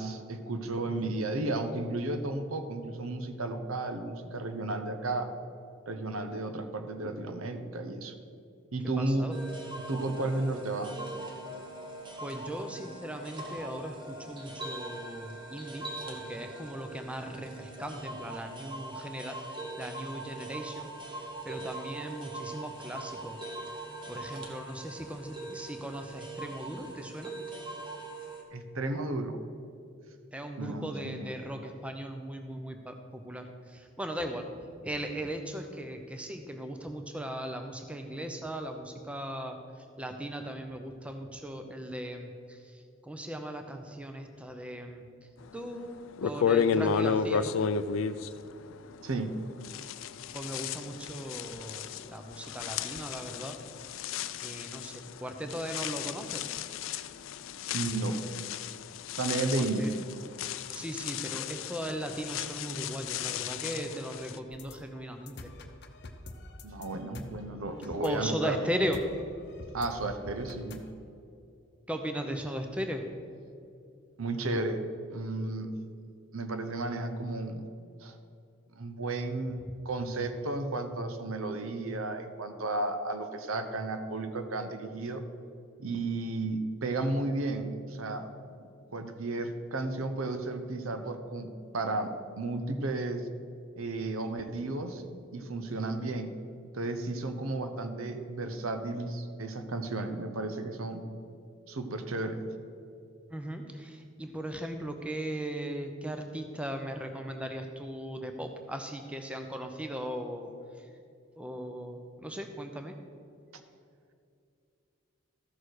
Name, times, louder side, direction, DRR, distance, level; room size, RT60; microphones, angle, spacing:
voice 1, 0.0-5.4 5.9-8.1 8.7-9.3 9.9-11.0 28.5-29.4 30.6-31.3 49.0-49.3 57.7-58.2 59.2-59.9 66.6-68.6 69.7-70.8 74.2-74.8 75.1-75.7 76.3-77.7 78.0-78.2 78.8-79.6 79.8-85.2 85.8-88.3 88.9-93.3 93.8-95.0 95.3-96.3 96.7-101.0 101.7-102.4, right 2 dB, 90° right, 8 dB, 0.9 m, -33 dB
voice 2, 9.0-9.3 12.2-20.9 21.4-23.4 24.1-27.3 30.3-34.5 34.8-39.6 40.0-42.6 43.0-45.0 45.5-47.6 50.3-53.6 54.4-56.4 59.8-59.9 60.7-65.5 68.0-69.0 71.9-73.0 103.3-110.5 111.4-112.9, equal, 5° right, 5 dB, 0.6 m, -38 dB
sound 1, 9.3-28.4, right 2 dB, 25° right, 1.2 m, -42 dB
russling leaves, 45.7-45.8 46.2-49.3 49.6-64.4, left 7 dB, 75° left, 0.4 m, -33 dB
sound 2, 64.5-70.9, left 2 dB, 50° left, 0.8 m, -48 dB
14.0 x 6.6 x 4.8 m, 2.5 s
head